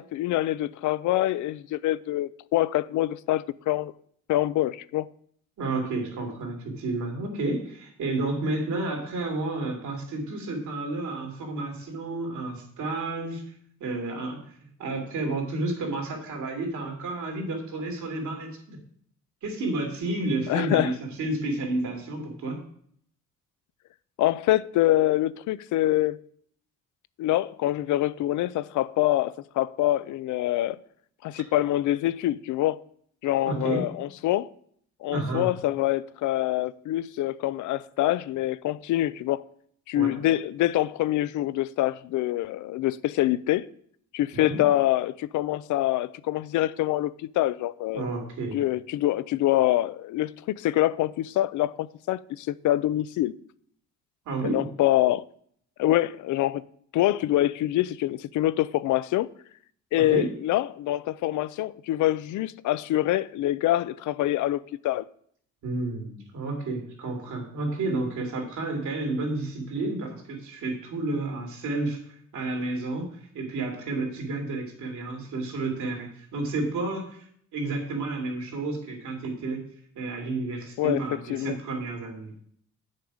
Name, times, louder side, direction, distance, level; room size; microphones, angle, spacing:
voice 1, 0.0-3.9 4.3-5.1 20.5-20.9 24.2-26.2 27.2-30.8 31.2-32.8 33.2-34.5 35.0-39.4 39.9-43.7 44.1-48.0 48.5-53.3 54.4-55.2 55.8-56.6 56.9-59.3 59.9-65.0 80.8-81.0 81.3-81.6, left 14 dB, 75° left, 0.5 m, -25 dB
voice 2, 5.6-13.4 13.8-14.5 14.8-18.8 19.4-22.6 33.4-33.9 35.1-35.5 39.9-40.1 44.5-44.6 47.9-48.6 54.2-54.7 60.0-60.3 65.6-77.3 77.5-79.6 79.9-82.3, right 2 dB, 75° right, 2.9 m, -31 dB
8.6 x 6.6 x 4.8 m
cardioid pair, 90°, 30 cm